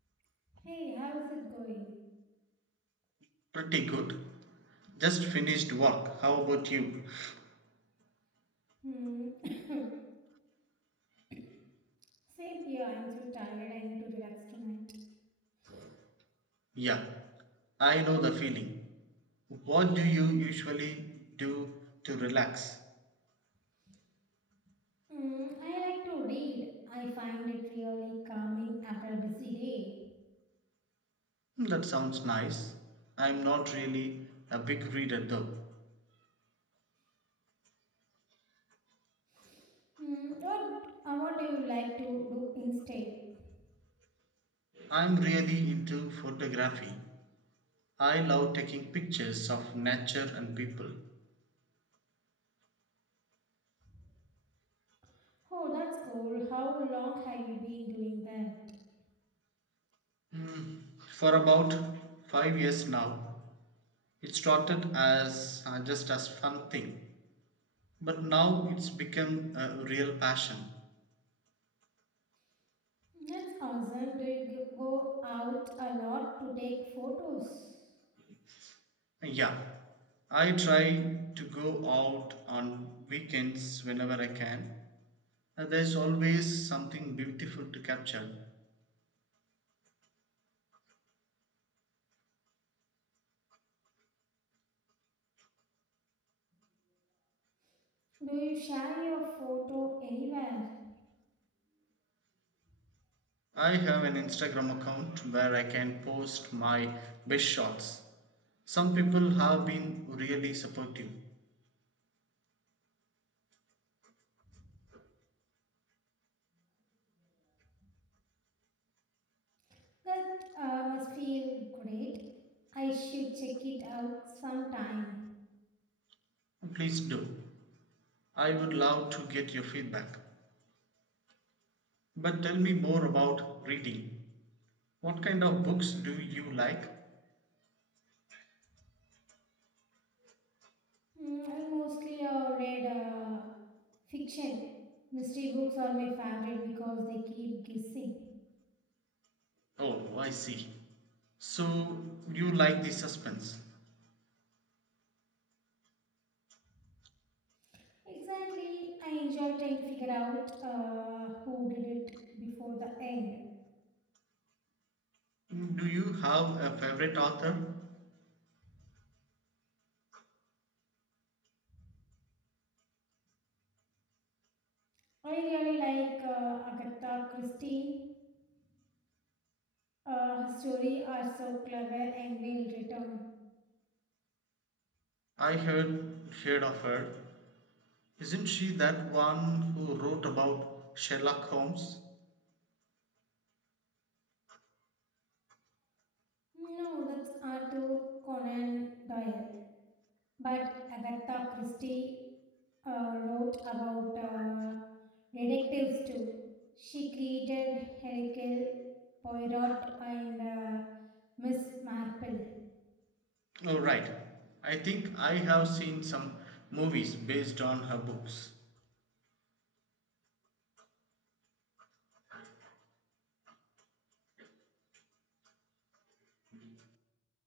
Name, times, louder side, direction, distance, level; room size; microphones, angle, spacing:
voice 1, 0.6-1.9 8.8-9.9 12.4-14.8 15.7-15.8 25.1-29.9 39.4-39.6 40.0-40.8 41.0-43.1 55.5-58.5 73.1-77.7 98.2-100.6 120.0-120.2 120.5-122.1 122.7-124.1 124.4-125.2 141.2-143.4 144.1-144.6 145.1-148.1 158.0-162.0 162.3-163.4 175.2-177.9 180.1-183.2 196.5-198.0 198.2-199.4 200.4-200.6 200.9-202.1 202.8-204.8 205.3-206.3 206.8-208.6 209.2-209.7 210.0-210.8 211.4-212.4, right 1 dB, 20° right, 7.8 m, -37 dB
voice 2, 3.5-4.3 4.9-7.4 15.7-16.0 16.8-17.2 17.8-18.8 19.5-22.8 31.6-32.8 33.2-35.6 44.8-47.1 48.0-51.0 60.3-63.4 64.2-67.0 68.0-70.7 78.5-78.7 79.2-79.7 80.3-84.7 85.6-88.4 103.6-108.0 108.7-111.2 126.6-127.4 128.4-130.2 132.2-134.2 135.0-136.9 138.3-138.4 149.8-150.8 151.4-153.6 165.5-167.9 185.4-187.3 188.2-192.0 213.6-214.2 214.6-218.5 222.3-222.5 226.6-226.7, right 3 dB, 65° right, 1.8 m, -32 dB
28.0 x 22.0 x 8.2 m
head